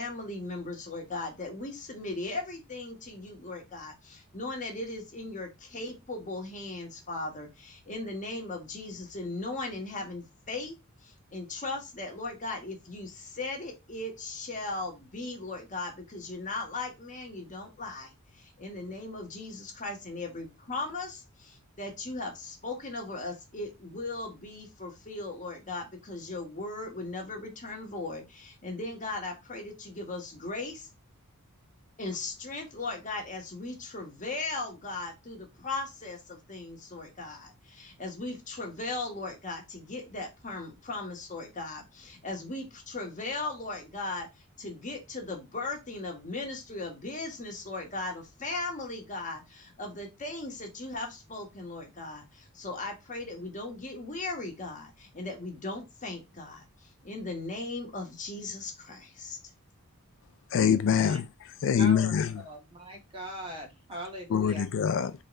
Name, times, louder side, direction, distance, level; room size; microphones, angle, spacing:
voice 1, 0.0-10.7 11.0-30.9 32.0-59.4, left 2 dB, 35° left, 1.6 m, -38 dB
voice 2, 60.5-62.4 64.3-65.1, left 7 dB, 60° left, 0.3 m, -25 dB
voice 3, 61.8-64.6, right 1 dB, 25° right, 1.9 m, -41 dB
4.1 x 3.9 x 3.1 m
head